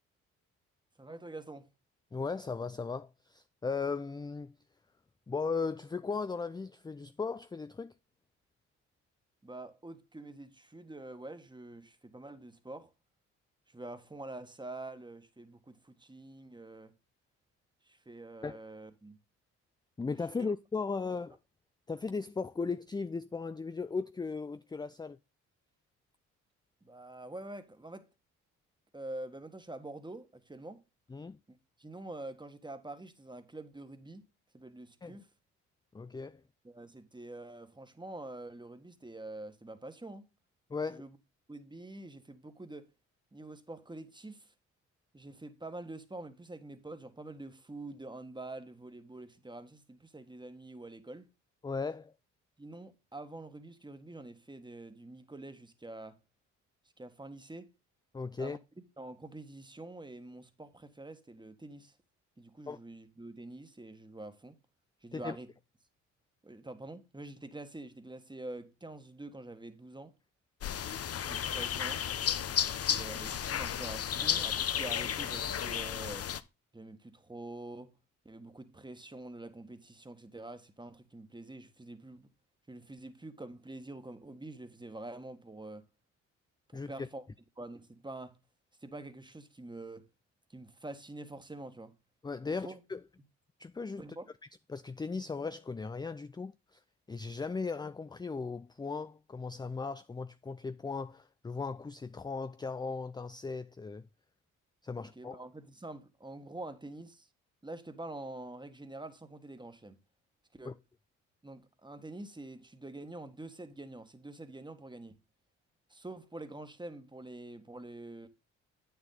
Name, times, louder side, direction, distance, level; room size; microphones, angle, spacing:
voice 1, 1.0-1.7 9.4-12.9 13.7-16.9 17.8-19.2 20.4-20.5 26.8-28.1 28.9-30.8 31.5-34.3 34.5-35.3 36.6-40.2 40.9-41.2 41.5-42.9 43.3-44.5 45.1-51.3 52.6-56.2 57.0-57.7 58.4-58.6 59.0-62.0 62.4-64.6 65.0-65.5 66.4-70.1 71.3-72.1 72.8-76.3 76.7-77.9 78.2-82.3 82.7-85.8 86.7-87.2 87.6-88.4 88.8-90.1 90.5-91.9 92.5-92.8 94.0-94.3 105.0-107.3 107.6-110.0 110.5-110.7 111.4-115.2 115.9-118.3, right 2 dB, 15° right, 1.6 m, -46 dB
voice 2, 2.1-4.5 5.3-7.9 18.4-18.6 20.0-21.4 21.9-25.2 31.1-31.4 35.0-35.1 35.9-36.4 40.7-41.0 51.6-52.1 58.1-58.6 62.7-62.8 65.1-65.4 86.7-87.1 92.2-93.0 93.6-94.0 94.7-96.8 97.1-104.1 104.8-105.4 110.6-110.7, left 4 dB, 15° left, 0.4 m, -37 dB
sound 1, 70.6-76.4, left 9 dB, 45° left, 0.8 m, -33 dB
8.8 x 6.9 x 3.9 m
hypercardioid pair, 55°, 34 cm